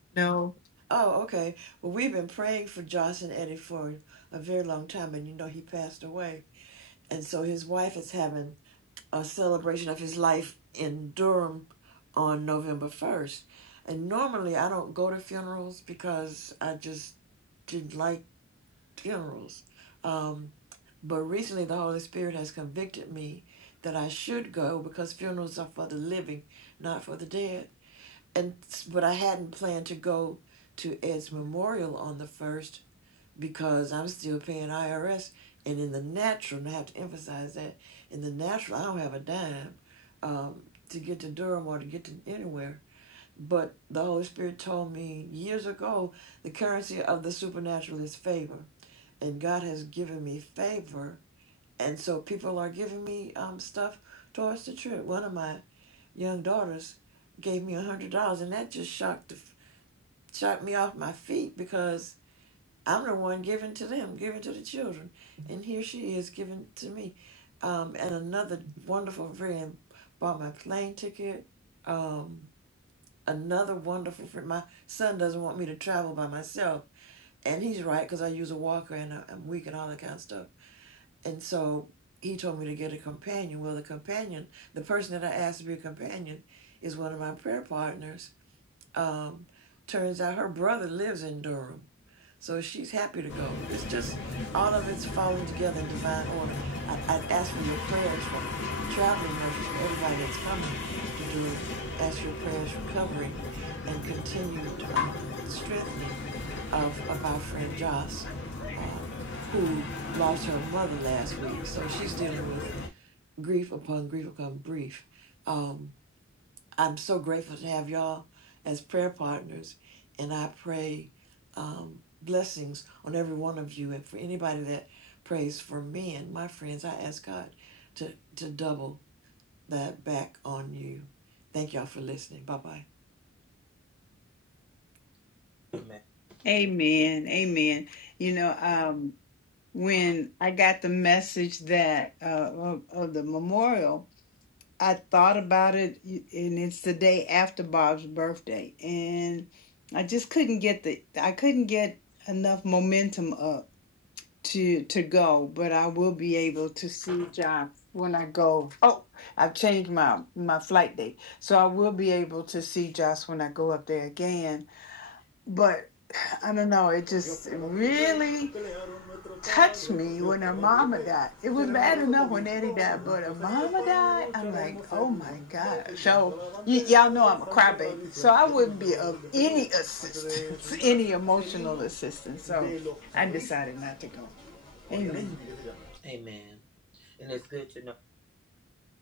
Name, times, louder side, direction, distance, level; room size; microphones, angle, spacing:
voice 1, 0.2-0.5 136.4-139.1 139.7-144.0 144.8-149.4 149.9-151.9 152.3-153.6 154.4-157.7 157.9-165.2 165.5-165.9 166.1-168.8 169.4-176.4 176.7-182.7 183.1-184.3 184.9-185.4, left 5 dB, 45° left, 0.4 m, -26 dB
voice 2, 0.9-8.6 9.1-11.7 12.2-17.1 17.7-18.2 19.0-20.5 21.0-30.4 30.8-32.7 33.4-51.2 51.8-55.6 56.2-56.9 57.4-59.4 60.3-62.1 62.9-71.4 71.8-72.5 73.3-81.9 82.2-88.3 88.9-89.5 89.9-91.8 92.4-101.7 102.0-108.3 108.8-109.1 109.5-112.7 113.4-115.9 116.8-121.1 121.6-129.0 129.7-131.1 131.5-132.8, right 4 dB, 85° right, 0.6 m, -33 dB
sound 1, 93.3-112.9, left 3 dB, 65° left, 0.8 m, -35 dB
sound 2, 167.0-186.0, left 1 dB, 25° left, 0.8 m, -39 dB
voice 3, 186.0-186.6 186.9-187.9, right 1 dB, 5° right, 0.7 m, -42 dB
2.9 x 2.0 x 3.7 m
head